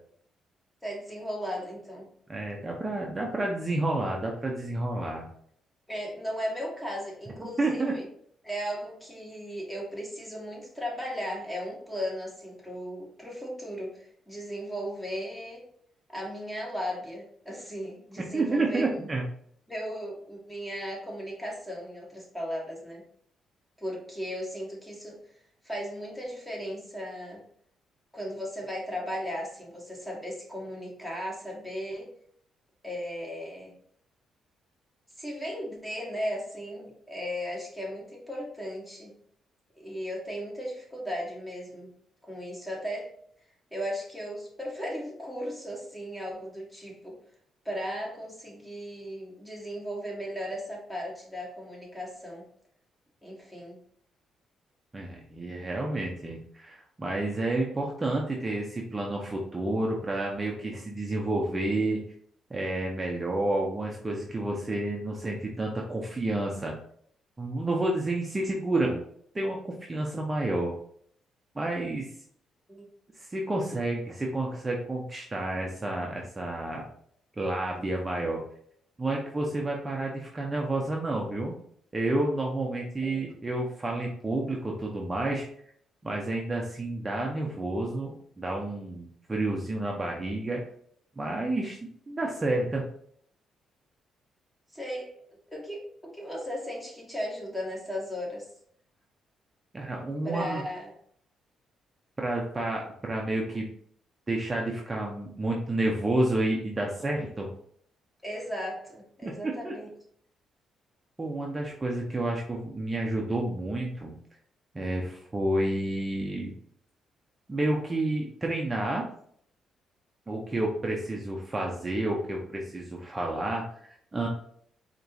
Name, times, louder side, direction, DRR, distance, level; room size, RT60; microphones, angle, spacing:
voice 1, 0.8-2.1 5.9-8.0 8.4-15.6 16.1-19.0 19.7-23.0 23.8-25.2 25.6-27.4 28.1-32.1 32.8-33.7 35.2-39.1 39.7-41.9 42.3-43.1 43.7-47.2 47.6-52.5 53.2-53.8 72.7-72.9 83.0-83.2 94.7-95.1 95.5-98.5 100.2-100.9 108.2-109.9, equal, 10° left, -2 dB, 1.6 m, -36 dB
voice 2, 2.3-5.2 7.4-7.9 18.3-19.2 54.9-62.0 62.5-66.7 67.4-69.0 69.3-70.7 71.5-72.1 73.2-76.9 77.4-78.4 79.0-81.5 81.9-85.5 86.0-90.6 91.2-92.8 99.7-100.6 102.2-103.7 104.3-107.5 109.2-109.7 111.2-114.1 114.7-116.5 117.5-119.0 120.3-124.3, right 2 dB, 20° right, -1 dB, 0.7 m, -30 dB
4.5 x 2.9 x 2.7 m, 0.63 s
cardioid pair, 90°, 0 cm